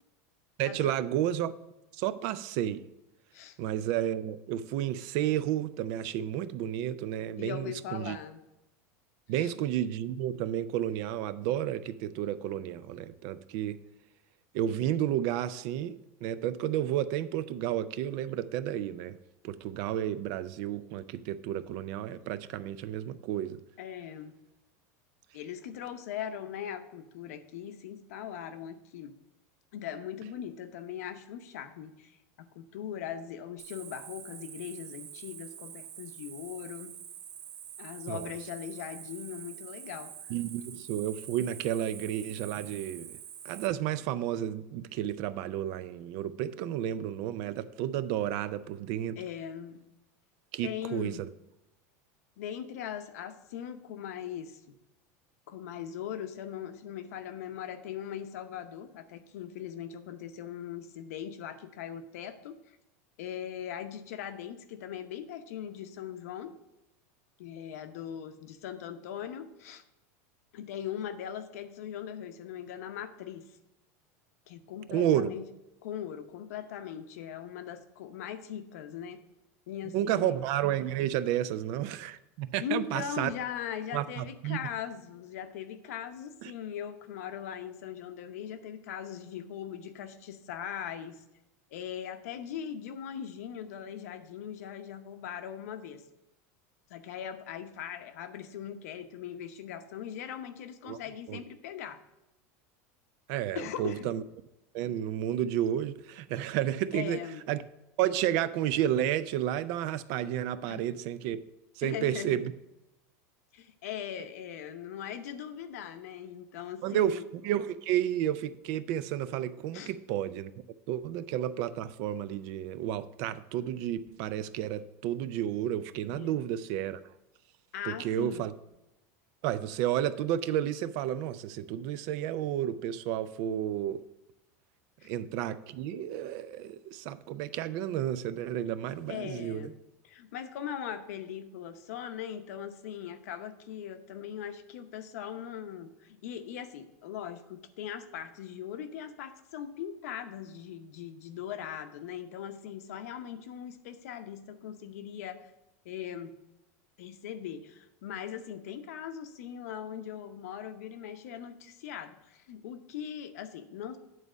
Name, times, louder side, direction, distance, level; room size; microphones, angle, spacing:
voice 1, 0.6-1.6 1.9-2.9 3.6-8.2 9.3-13.8 14.5-19.2 19.4-23.6 38.1-38.3 40.3-43.2 43.4-49.2 50.5-51.2 74.9-75.3 79.9-83.3 83.9-84.7 86.4-86.5 100.8-101.0 101.3-101.4 103.3-104.2 104.7-107.2 107.5-107.6 108.0-111.4 111.8-112.5 116.8-120.5 120.9-127.1 127.8-128.5 129.4-134.0 135.0-139.7, right 11 dB, 45° right, 0.4 m, -31 dB
voice 2, 7.4-8.4 9.4-9.5 23.8-24.4 25.3-29.1 29.7-36.9 37.8-40.3 49.2-49.8 50.6-51.2 52.4-54.6 55.5-62.8 63.2-66.6 67.4-69.8 70.5-73.6 74.5-75.5 75.8-79.2 79.7-80.4 82.6-91.2 91.7-96.0 96.9-102.0 103.5-104.1 106.9-107.4 110.7-110.8 111.8-112.4 113.5-117.2 119.7-119.9 126.1-126.4 127.7-128.5 135.0-135.1 139.1-139.8 140.0-155.5 155.8-156.4 157.0-164.0, left 9 dB, 75° left, 0.8 m, -40 dB
Cricket, 33.6-43.7, right 9 dB, 80° right, 0.9 m, -46 dB
9.1 x 4.1 x 6.1 m
supercardioid pair, 175°, 8 cm